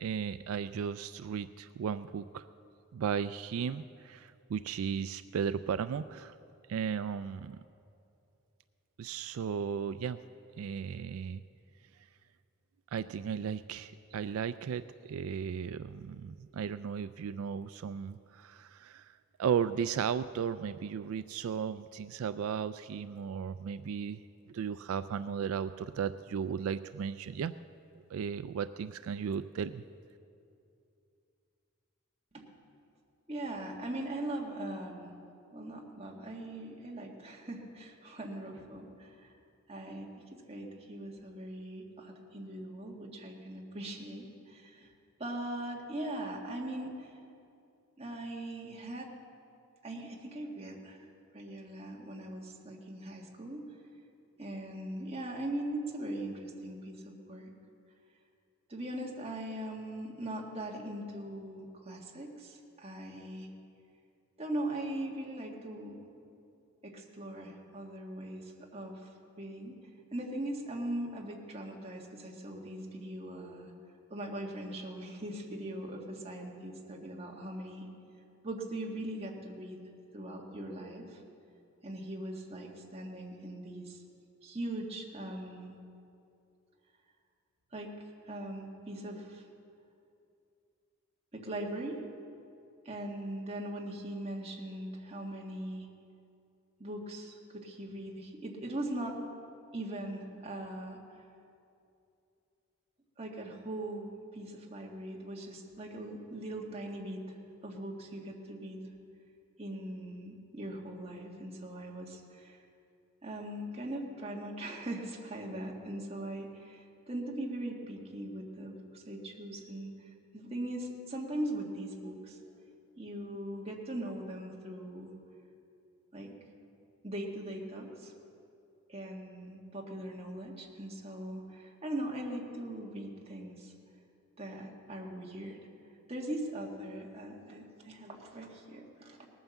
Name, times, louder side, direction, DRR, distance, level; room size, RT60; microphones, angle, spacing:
voice 1, 0.0-2.5 2.9-6.4 6.7-7.6 9.0-10.2 10.6-11.4 12.9-24.2 24.5-27.5 28.1-29.8, right 7 dB, 80° right, 13 dB, 0.3 m, -35 dB
voice 2, 33.3-35.1 35.5-39.3 39.7-44.9 45.2-47.2 48.0-49.1 49.8-51.0 51.3-53.6 54.4-57.5 58.7-63.5 64.4-66.0 66.8-69.1 69.4-69.8 70.1-73.7 74.1-77.9 78.4-79.8 80.1-81.2 81.8-84.0 84.4-85.8 87.7-87.9 88.2-89.4 91.3-92.0 92.8-95.9 96.8-99.2 99.7-101.2 103.2-107.4 107.6-108.8 109.6-112.6 113.2-122.6 123.0-125.1 126.1-126.4 127.0-128.1 128.9-133.7 134.4-135.7 136.1-139.3, right 1 dB, 25° right, -1 dB, 1.7 m, -40 dB
18.5 x 9.2 x 7.0 m, 2.6 s
head